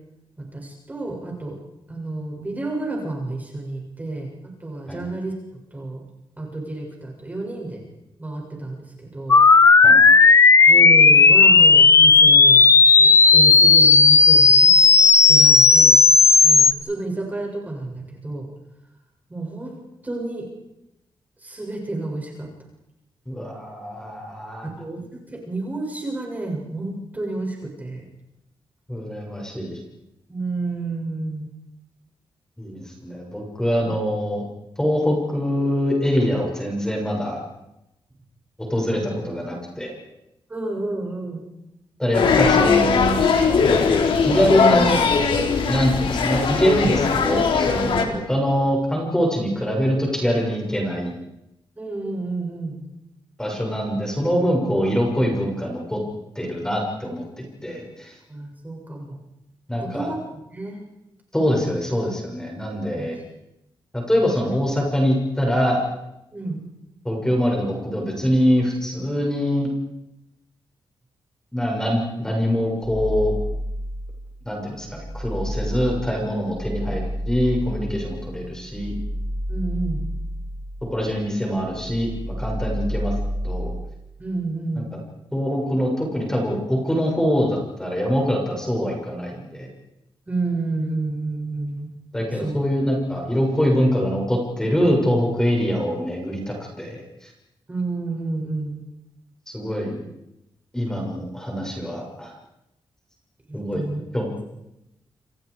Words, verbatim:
私と、あと、あの、ビデオグラファーも一緒にいて、あとはジャーナリストとアートディレクターとよにんで回ってたんですけど、夜はもう店を、えりすぐりの店をね、選んで、もう普通の居酒屋とかなんだけど、もう本当に全てが美味しかった。うわあとお酒、日本酒がね、本当に美味しくて、ー、羨ましい。うーん、いいですね。僕、あの、東北エリアを全然まだ訪れたことがなくて、うんうんうん。ただやっぱり気軽に、なんていうんですかね、行けるんですけど、他の観光地に比べると気軽に行けないうんうんうん場所なんで、その分、こう、色濃い文化残ってるなって思っていて、うん。あ、そうかも。なん言葉もか、ね。そうですよね、そうですよね。なんで、例えばその大阪に行ったら、うん。東京生まれの僕でも別に普通に、まあ、な何もこう、なんていうんですかね、苦労せず、買い物も手に入るし、コミュニケーションも取れるし、うんうん。そこら中に店もあるし、まあ、簡単に行けますけど、うんうん。なんか東北の特に多分奥の方だったら山奥だったらそうはいかないんで、うんうんうんうん。だけどそういうなんか色濃い文化が残ってる東北エリアを巡りたくて、うんうんうん。すごい今の話はすごいいいと思う。興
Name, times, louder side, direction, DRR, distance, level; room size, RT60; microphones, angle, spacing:
voice 1, 0.5-1.6 1.9-5.3 5.7-6.0 6.4-7.8 8.2-9.4 10.7-12.7 13.0-14.7 15.3-16.0 16.4-18.5 19.3-20.5 21.4-22.5 24.6-28.0 30.3-31.5 33.8-33.9 40.5-41.5 47.9-48.3 51.8-52.9 58.3-59.2 59.8-60.8 62.9-63.1 66.3-66.6 76.8-77.0 79.5-80.1 84.2-84.9 90.3-91.9 92.3-92.6 97.7-98.8 103.5-104.0, right 2 dB, 20° right, -1 dB, 7.4 m, -30 dB
sound 1, 9.3-16.7, left 4 dB, 35° left, 1.0 m, -12 dB
voice 2, 23.3-24.7 28.9-29.8 32.6-34.5 34.8-37.4 38.7-39.9 42.0-43.3 44.2-45.0 45.7-51.1 53.4-56.0 56.4-58.2 59.7-60.1 61.3-63.2 63.9-65.8 67.1-69.7 71.5-73.3 74.5-78.9 80.8-83.1 83.4-83.7 85.3-89.7 92.1-97.3 99.5-100.0 100.7-102.3 103.5-103.8 104.1-104.3, equal, 5° left, -1 dB, 6.9 m, -24 dB
sound 2, 42.1-48.0, left 5 dB, 85° left, 3.9 m, -19 dB
Low Bass Throb, 72.8-74.3 74.7-81.2 81.5-83.8, equal, 35° right, 7.4 m, -30 dB
30.0 x 28.5 x 5.0 m, 0.89 s
wide cardioid pair, 140°, 9 cm